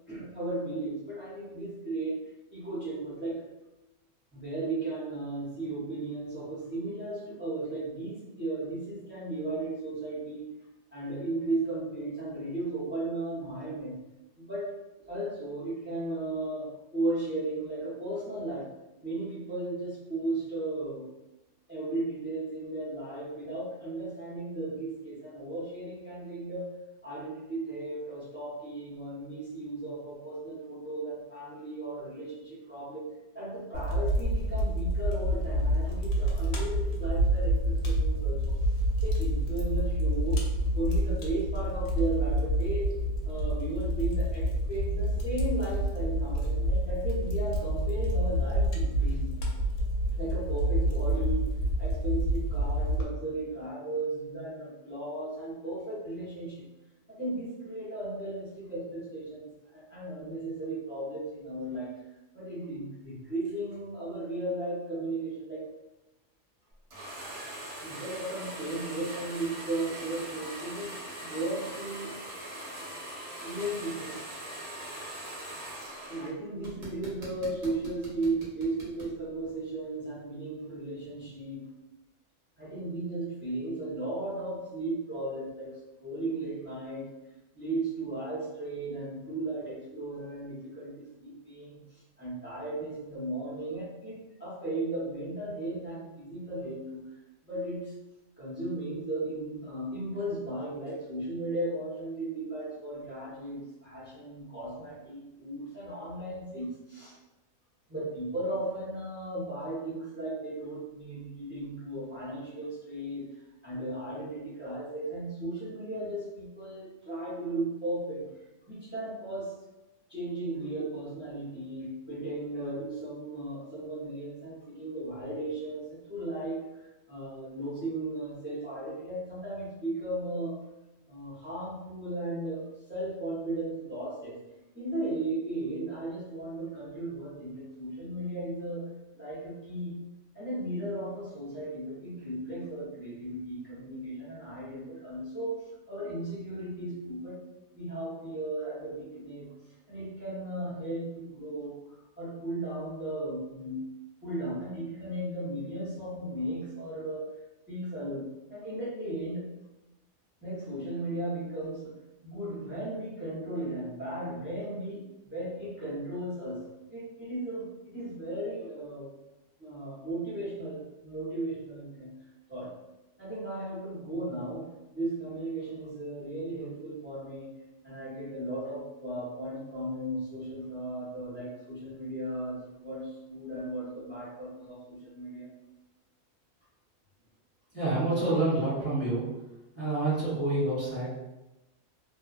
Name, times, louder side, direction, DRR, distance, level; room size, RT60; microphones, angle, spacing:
voice 1, 0.1-2.2 2.5-3.4 4.3-10.5 10.9-14.0 14.4-14.7 15.1-18.7 19.0-21.1 21.7-26.7 27.0-33.1 33.3-38.5 39.0-40.4 40.7-42.9 43.2-49.3 50.2-51.5 51.8-56.7 57.1-61.9 62.3-65.7 67.8-72.1 73.4-74.2 76.1-81.7 82.6-87.1 87.5-91.8 92.2-97.0 97.5-97.9 98.4-107.2 107.9-118.3 118.6-119.6 120.1-130.6 131.1-132.6 132.9-134.4 134.7-140.0 140.3-147.4 147.7-149.5 149.9-153.8 154.2-157.3 157.7-159.5 160.4-161.9 162.2-166.6 166.9-169.1 169.6-172.1 172.5-172.7 173.2-177.5 177.8-185.5, right 2 dB, 10° right, -10 dB, 1.0 m, -36 dB
Fire, 33.7-53.0, equal, 85° left, 1.0 m, -28 dB
sound 1, 66.9-76.3 76.6-79.1, right 1 dB, 65° right, 1.2 m, -41 dB
voice 2, 187.7-189.2 189.7-191.1, right 2 dB, 15° left, -12 dB, 0.8 m, -28 dB
2.7 x 2.5 x 2.4 m, 0.97 s
omnidirectional pair, 1.3 m